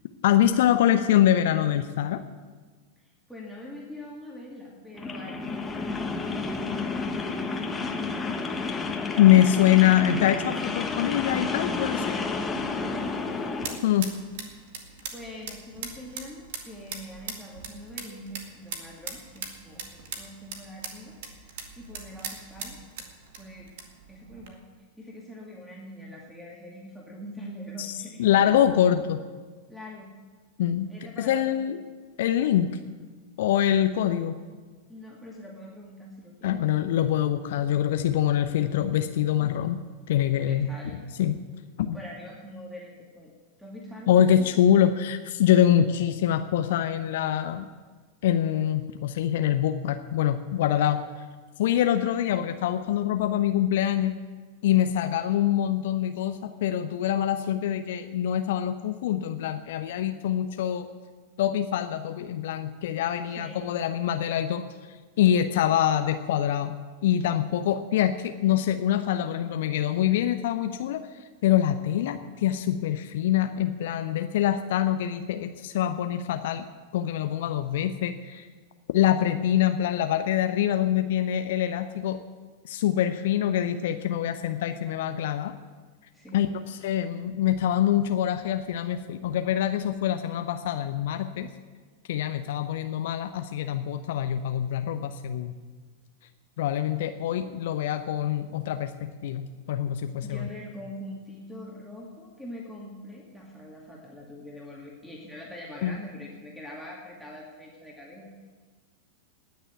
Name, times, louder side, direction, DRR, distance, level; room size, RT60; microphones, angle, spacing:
voice 1, 0.2-2.2 9.2-12.2 13.8-14.1 28.2-29.2 30.6-30.9 31.3-31.8 32.2-32.7 33.4-34.4 36.4-39.8 40.1-40.7 41.2-41.4 41.8-42.0 44.1-47.7 48.2-51.0 51.6-54.1 54.6-60.9 61.4-64.7 65.2-66.7 67.0-71.0 71.4-76.6 76.9-78.5 78.9-82.2 82.6-85.5 86.3-91.5 92.1-95.6 96.6-100.5 105.8-106.0, left 11 dB, 55° left, 8 dB, 0.7 m, -24 dB
voice 2, 3.0-6.2 6.7-8.9 11.9-13.9 14.8-22.8 23.4-23.7 24.1-28.5 29.7-30.1 30.9-31.6 34.9-36.6 40.5-41.0 41.9-43.3 43.6-44.5 63.3-63.6 86.1-86.4 100.2-108.3, left 1 dB, ahead, -3 dB, 2.4 m, -43 dB
big bike mix, 4.9-13.8, left 4 dB, 15° left, 1.5 m, -31 dB
sound 1, 12.9-24.5, right 5 dB, 55° right, 2.0 m, -41 dB
19.0 x 6.7 x 9.4 m, 1.4 s
figure-of-eight pair, 90°, 0 cm